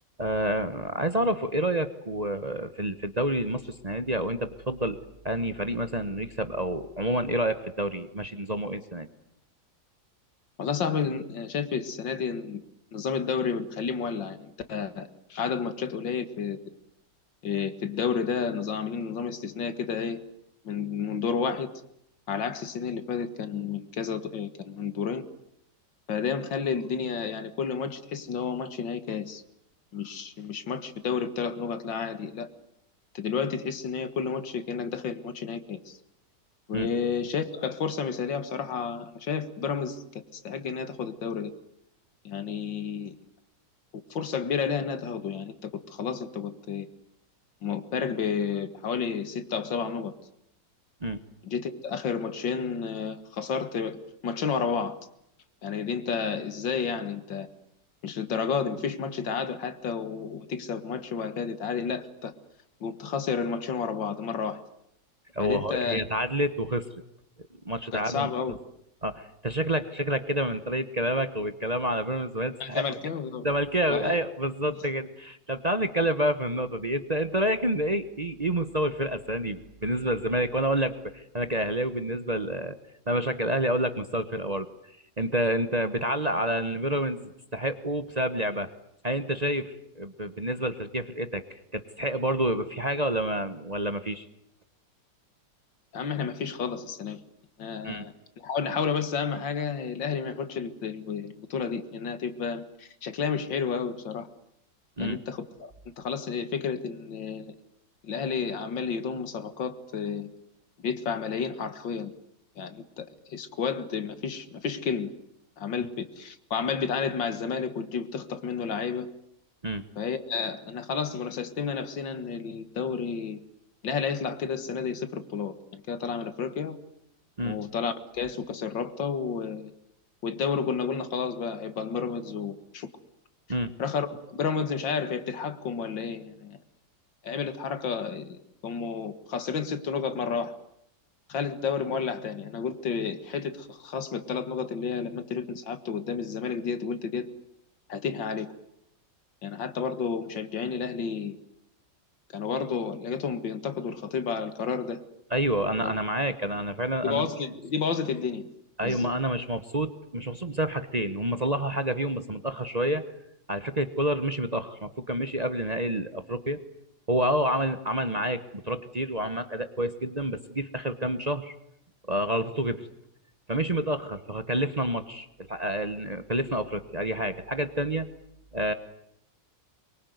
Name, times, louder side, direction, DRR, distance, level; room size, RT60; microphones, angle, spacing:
voice 1, 0.2-5.0 5.2-9.1 36.7-36.9 51.0-51.2 65.3-66.9 67.6-68.3 69.0-72.8 73.4-82.8 83.1-84.7 85.2-88.7 89.0-94.3 97.8-98.1 105.0-105.2 119.6-119.8 127.4-127.6 133.5-133.7 155.3-157.3 158.8-163.0 163.5-166.6 167.1-171.5 172.1-172.9 173.5-178.1 178.5-178.7, right 1 dB, 25° right, 9 dB, 1.0 m, -28 dB
voice 2, 10.6-12.6 12.9-16.6 17.4-20.2 20.6-21.7 22.3-25.2 26.1-29.4 29.9-32.5 33.1-36.0 36.7-41.5 42.2-43.2 43.9-46.9 47.6-50.1 51.4-55.0 55.6-57.5 58.0-62.3 62.8-64.6 65.4-66.0 67.9-68.6 72.6-73.5 73.9-74.2 74.7-74.8 95.9-97.2 97.6-104.3 105.0-105.7 106.0-107.5 108.0-110.3 110.8-112.1 112.6-115.1 115.6-119.1 120.0-123.4 123.8-126.8 127.4-129.7 130.2-132.9 133.8-136.6 137.2-140.6 141.3-147.3 147.9-148.5 149.4-151.4 152.3-155.0 155.8-155.9 157.0-158.5 158.8-159.1, left 6 dB, 80° left, 11 dB, 2.3 m, -31 dB
23.5 x 23.5 x 9.5 m, 0.77 s
omnidirectional pair, 2.0 m